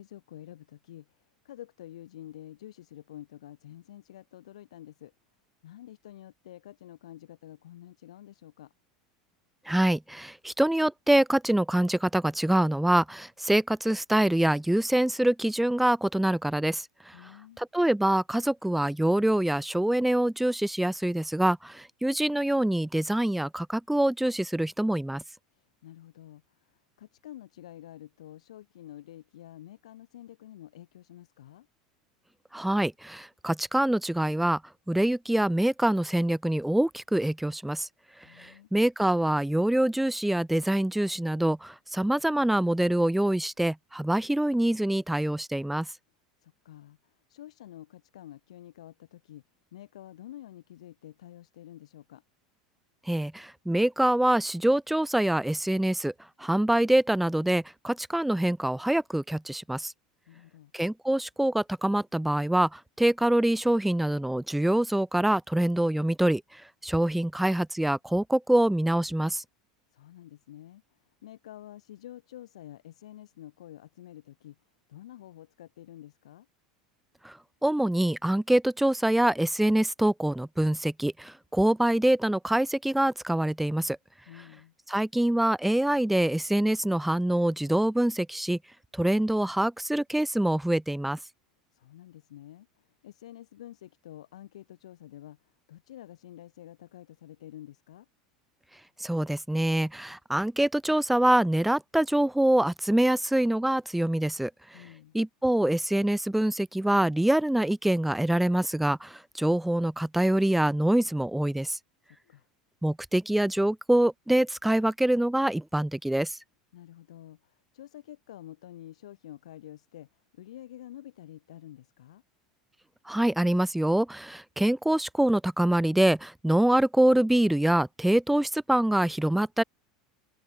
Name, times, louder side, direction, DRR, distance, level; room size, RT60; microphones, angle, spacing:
voice 1, 0.0-5.1 5.6-8.7 17.1-17.6 25.5-31.7 38.2-38.7 46.4-49.4 49.7-52.2 60.3-60.7 69.9-74.6 74.9-76.5 84.3-84.7 91.7-98.1 104.7-105.2 112.1-112.5 116.7-122.2, left 13 dB, 80° left, 3.7 m, -48 dB
voice 2, 9.7-17.1 17.6-25.2 32.5-34.6 34.9-37.9 38.4-45.9 53.1-56.1 56.4-59.9 60.7-66.4 66.8-69.4 77.2-77.3 77.6-84.0 84.9-88.6 88.9-91.2 99.0-104.5 105.1-111.8 112.8-116.3 123.1-129.6, right 1 dB, 5° right, 0.4 m, -25 dB
open air
hypercardioid pair, 90°, 3 cm